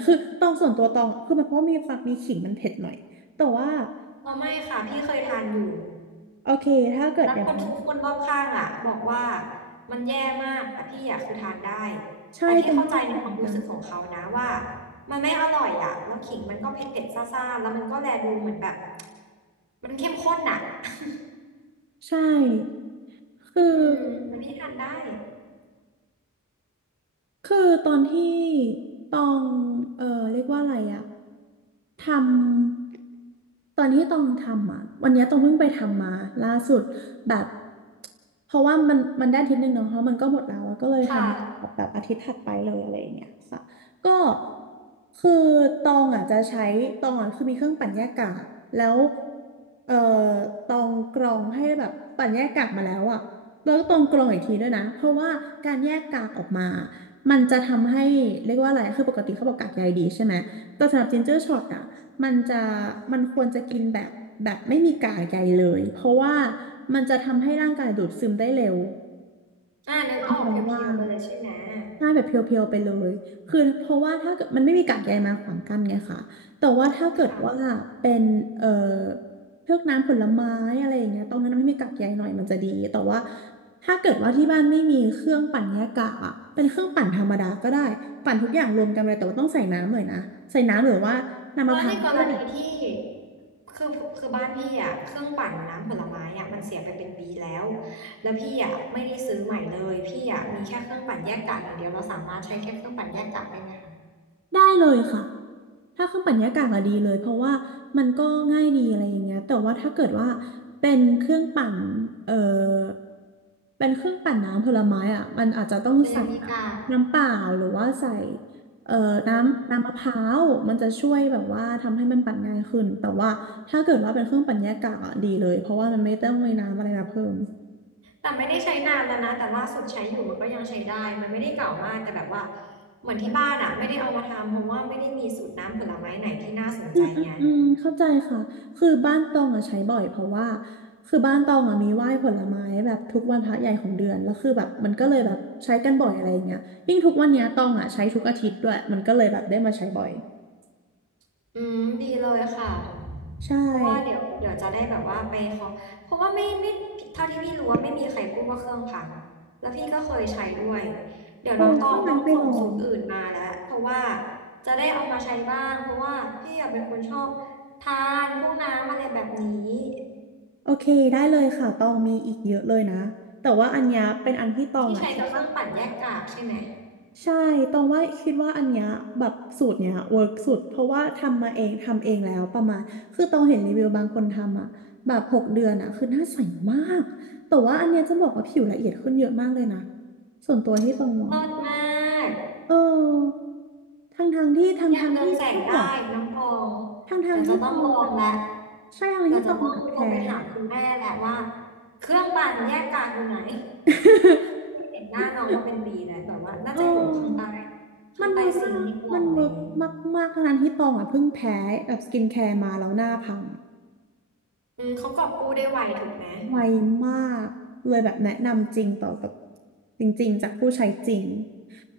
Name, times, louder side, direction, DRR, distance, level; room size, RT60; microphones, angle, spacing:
voice 1, 0.0-3.0 3.4-3.9 6.4-7.7 12.3-12.9 13.3-13.8 22.0-22.7 23.6-24.0 27.4-28.8 29.1-31.0 32.0-32.8 33.8-37.5 38.5-41.3 41.8-43.2 43.5-43.6 44.0-44.4 45.2-48.5 48.7-49.1 49.9-51.9 52.2-53.2 53.7-60.4 60.8-61.8 62.2-64.1 64.4-66.5 66.9-68.9 70.4-71.1 72.0-73.2 73.5-79.2 79.7-83.5 83.8-88.0 88.2-90.3 90.5-91.3 91.6-92.4 104.5-105.3 106.0-107.7 107.9-110.5 110.8-112.9 113.8-116.5 116.9-118.4 118.9-123.4 123.7-127.5 136.9-138.5 138.8-140.6 141.1-146.6 146.9-150.2 153.5-154.0 161.6-162.9 170.7-173.1 173.4-175.1 175.3-175.4 177.2-184.7 185.1-187.1 187.5-189.9 190.5-191.4 192.7-193.3 194.2-195.3 195.7-195.9 197.1-197.9 198.9-200.4 203.9-204.5 205.2-205.6 206.8-207.4 208.2-213.5 216.5-217.5 217.8-219.3 220.0-221.5, right 3 dB, 45° right, 8 dB, 0.8 m, -22 dB
voice 2, 4.2-5.8 7.2-9.4 9.9-12.0 12.5-14.7 15.1-18.8 19.8-21.1 22.2-22.3 23.7-25.2 41.1-41.4 69.9-71.9 77.3-77.4 91.7-93.0 93.7-103.9 115.9-116.8 128.2-132.5 133.0-137.4 151.5-159.2 159.6-161.0 161.4-164.2 164.6-167.3 167.8-169.9 174.9-176.7 191.3-192.4 194.9-196.8 197.3-198.4 199.3-201.5 202.0-203.6 204.9-207.6 208.2-209.7 214.8-216.5, right 3 dB, 90° right, 3 dB, 4.2 m, -27 dB
30.0 x 13.0 x 8.9 m, 1.4 s
head